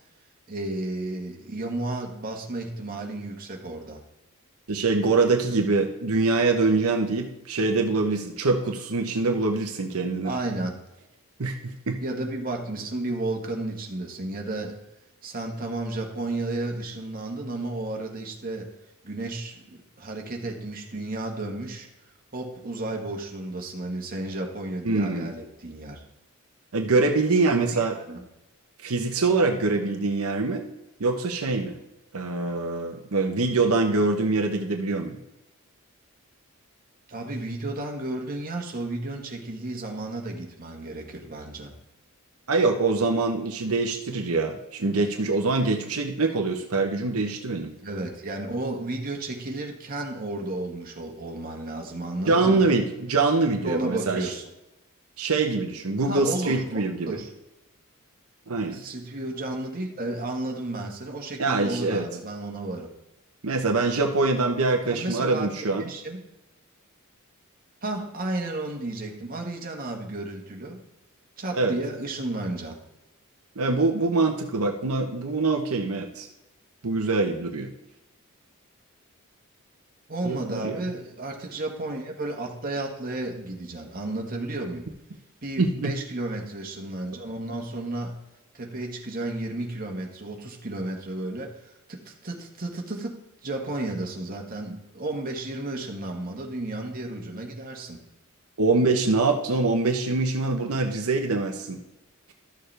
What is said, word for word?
Ee, Yamuğa basma ihtimalin yüksek orada. Şey Gora'daki gibi dünyaya döneceğim deyip şeyde bulabilirsin. Çöp kutusunun içinde bulabilirsin kendini. Aynen. Ya da bir bakmışsın bir volkanın içindesin. Ya da sen tamam Japonya'ya ışınlandın ama o arada işte güneş hareket etmiş, dünya dönmüş. Hop uzay boşluğundasın hani senin Japonya diye Hmm. hayal ettiğin yer. Ya görebildiğin yer mesela fiziksel olarak görebildiğin yer mi? Yoksa şey mi? Ee, böyle videodan gördüğüm yere de gidebiliyor muyum? Tabii videodan gördüğün yerse o videonun çekildiği zamana da gitmen gerekir bence. Ha yok, o zaman işi değiştirir ya. Şimdi geçmiş, o zaman geçmişe gitmek oluyor. Süper gücüm değişti benim. Evet yani o video çekilirken orada olmuş ol- olman lazım anladın Canlı mı? video, canlı video Ona mesela ş- bakıyorsun. şey gibi düşün. Ha Google olur Street View gibi. olur. Aynen. Stüdyo canlı değil. E, anladım ben seni. O şekilde Ya işte olur abi. evet. Ben ona varım. Mesela ben Japonya'dan bir Ya arkadaşımı aradım mesela şu an. güneşim. Ha aynen onu diyecektim. Arayacaksın abi görüntülü. Çat diye Evet. ışınlanacaksın. E, bu, bu mantıklı bak. Buna, buna okeyim, evet. Bu güzel gibi duruyor. Olmadı abi. Artık Japonya'ya böyle atlaya atlaya gideceksin. Anlatabiliyor muyum? Bir beş kilometre ışınlanacaksın. Ondan sonra tepeye çıkacaksın yirmi kilometre, otuz kilometre böyle. Tık tık tık tık tık tık tık tık. Japonya'dasın zaten. on beş yirmi ışınlanmada dünyanın diğer ucuna gidersin. on beş ne yaptın oğlum? on beş yirmi işin var. Buradan Rize'ye gidemezsin.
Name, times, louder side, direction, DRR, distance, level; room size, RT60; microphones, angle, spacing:
voice 1, 0.5-4.0 10.2-10.8 12.0-14.8 15.2-18.7 19.0-21.9 22.3-26.0 27.5-28.2 37.1-41.7 47.8-52.7 53.6-54.5 56.0-57.3 58.7-62.9 64.8-65.5 65.9-66.2 67.8-70.8 71.4-72.8 80.1-84.9 85.4-88.2 88.5-98.0, right 2 dB, 40° right, 1 dB, 1.4 m, -33 dB
voice 2, 4.7-10.3 11.4-12.0 24.8-25.3 26.7-28.0 28.8-30.6 31.0-31.8 32.1-35.2 42.5-47.7 52.3-54.3 55.2-57.2 58.5-58.8 61.4-62.0 63.4-65.9 71.5-71.7 73.6-76.3 76.8-77.7 80.2-80.8 85.6-85.9 98.6-101.8, right 3 dB, 80° right, 4 dB, 0.9 m, -24 dB
12.5 x 6.7 x 3.3 m, 0.95 s
head